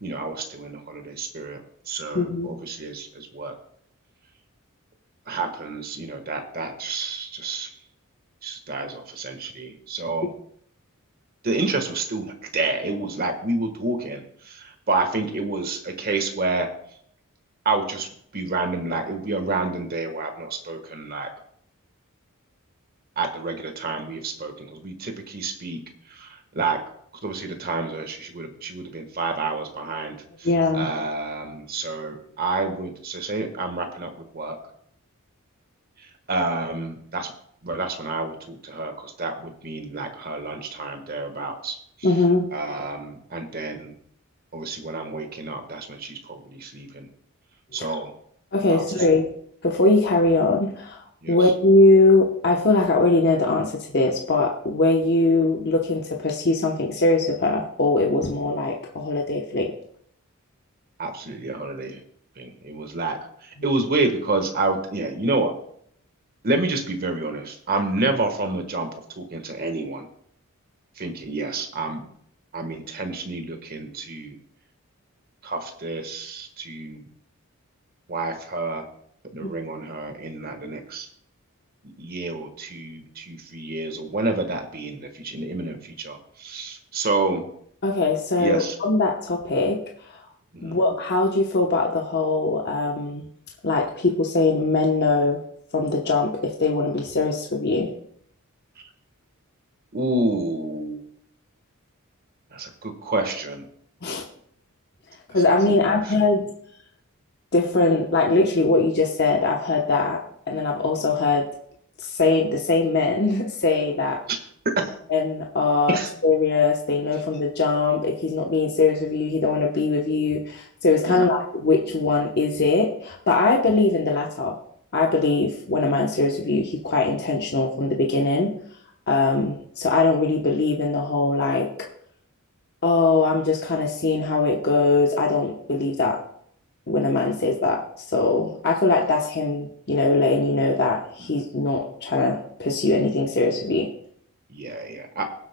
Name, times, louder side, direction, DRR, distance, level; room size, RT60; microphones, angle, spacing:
voice 1, 0.0-3.5 5.3-7.7 8.4-10.3 11.4-16.7 17.6-18.1 18.3-21.3 23.2-25.8 26.1-26.8 27.2-30.5 30.7-34.6 36.0-37.3 37.6-42.1 42.5-43.9 44.5-47.1 47.7-48.1 48.7-48.8 49.1-49.2 51.2-51.5 61.0-62.0 62.4-65.5 66.4-70.1 71.0-72.0 72.5-74.4 75.4-77.1 78.1-78.9 79.3-81.1 82.0-87.4 88.4-88.8 90.5-90.8 99.9-101.0 102.5-103.7 105.3-105.7 106.0-106.1 114.8-114.9 115.9-116.1 121.0-121.3 144.5-145.3, right 3 dB, 45° right, 5 dB, 1.3 m, -29 dB
voice 2, 2.1-2.5 30.4-30.9 42.0-42.5 47.8-47.9 48.5-49.3 49.6-51.0 51.3-59.7 87.8-89.8 90.6-93.2 93.6-95.4 95.7-97.9 104.0-104.2 105.3-106.5 107.5-110.2 110.5-111.5 112.0-114.2 115.1-116.0 116.2-124.6 124.9-128.5 129.1-131.7 132.8-136.2 136.9-137.8 138.1-143.9, left 3 dB, 50° left, 0 dB, 0.9 m, -21 dB
23.0 x 8.0 x 2.2 m, 0.67 s
head